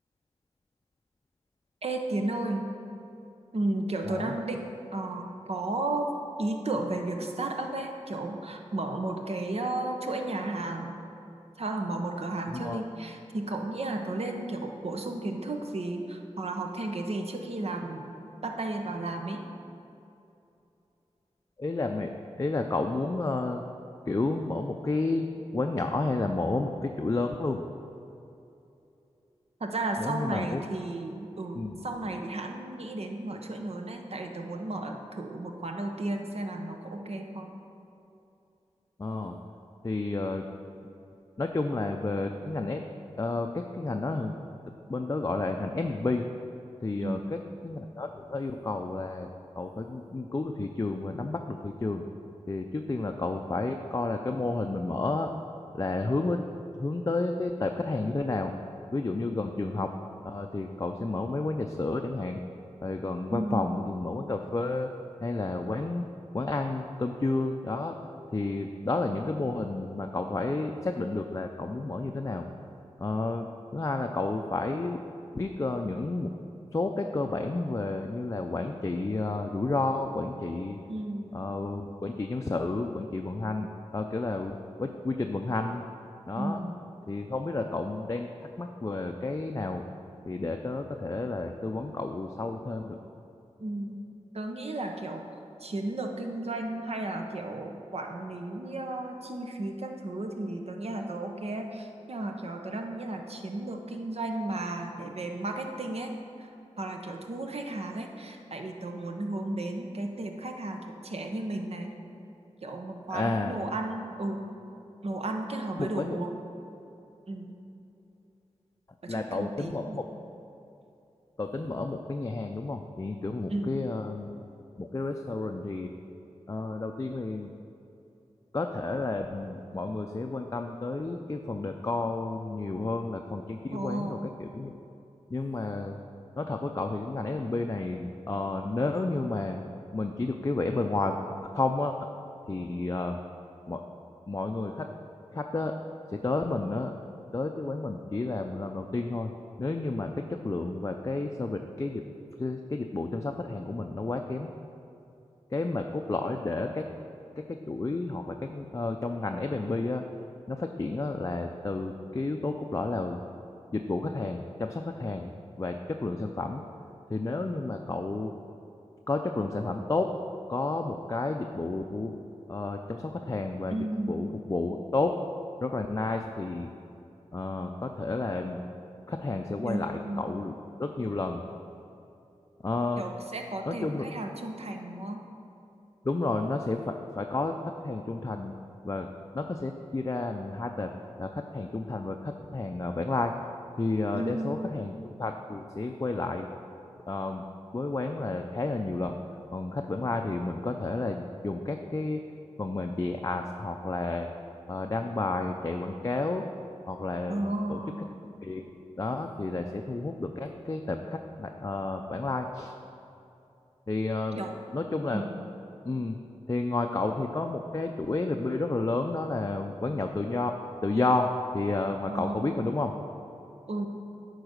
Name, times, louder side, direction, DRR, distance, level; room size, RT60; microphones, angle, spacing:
voice 1, 1.8-2.7 3.5-4.6 4.9-6.1 6.4-11.0 11.6-18.1 18.4-19.4 29.6-37.6 47.0-47.3 63.3-63.8 80.9-81.4 86.4-86.7 93.6-94.0 94.3-95.3 95.6-106.5 106.8-112.0 112.6-114.5 115.0-116.4 117.3-117.6 119.0-120.0 123.5-123.9 133.7-134.3 173.7-174.3 179.6-180.3 183.0-185.2 194.1-194.6 207.3-208.0 214.4-214.5 215.1-215.5 222.1-222.7 223.7-223.9, right 2 dB, 60° right, 3 dB, 0.9 m, -34 dB
voice 2, 21.6-22.1 22.4-23.6 24.1-25.3 25.5-27.6 30.0-30.6 31.5-31.8 39.0-39.4 39.8-40.5 41.4-42.8 43.2-44.4 44.9-46.2 46.8-47.4 47.6-52.0 52.5-55.3 55.7-56.4 56.8-58.5 58.9-59.9 60.2-62.4 62.8-64.9 65.2-66.1 66.3-68.0 68.3-72.5 73.0-73.5 73.7-75.0 75.3-76.3 76.7-80.8 81.3-85.8 86.3-86.6 87.1-89.8 90.3-93.0 113.1-113.6 115.8-116.2 119.1-120.0 121.4-124.4 124.8-125.9 126.5-127.5 128.5-134.8 135.3-136.0 136.4-139.6 139.9-141.2 141.5-142.1 142.5-143.2 143.7-143.8 144.3-144.9 145.3-145.8 146.1-146.9 147.3-149.3 149.6-152.0 152.4-154.5 155.5-156.9 157.4-160.0 160.5-163.2 163.7-165.3 165.6-166.6 167.1-168.3 169.1-170.1 170.5-172.2 172.5-175.2 175.6-176.7 177.3-178.6 179.1-180.5 180.8-181.4 182.6-183.0 183.7-184.1 186.0-187.6 187.8-188.5 188.8-189.1 189.3-190.9 191.2-193.3 193.8-194.9 195.2-196.5 197.1-197.4 197.7-199.2 199.5-202.2 202.6-204.3 204.7-206.5 206.9-207.4 207.7-207.8 208.4-208.6 209.0-212.7 213.9-214.4 214.7-215.3 215.8-216.2 216.5-222.9, left 3 dB, 30° left, 4 dB, 0.4 m, -31 dB
9.7 x 4.0 x 6.5 m, 2.8 s
wide cardioid pair, 60°, 12 cm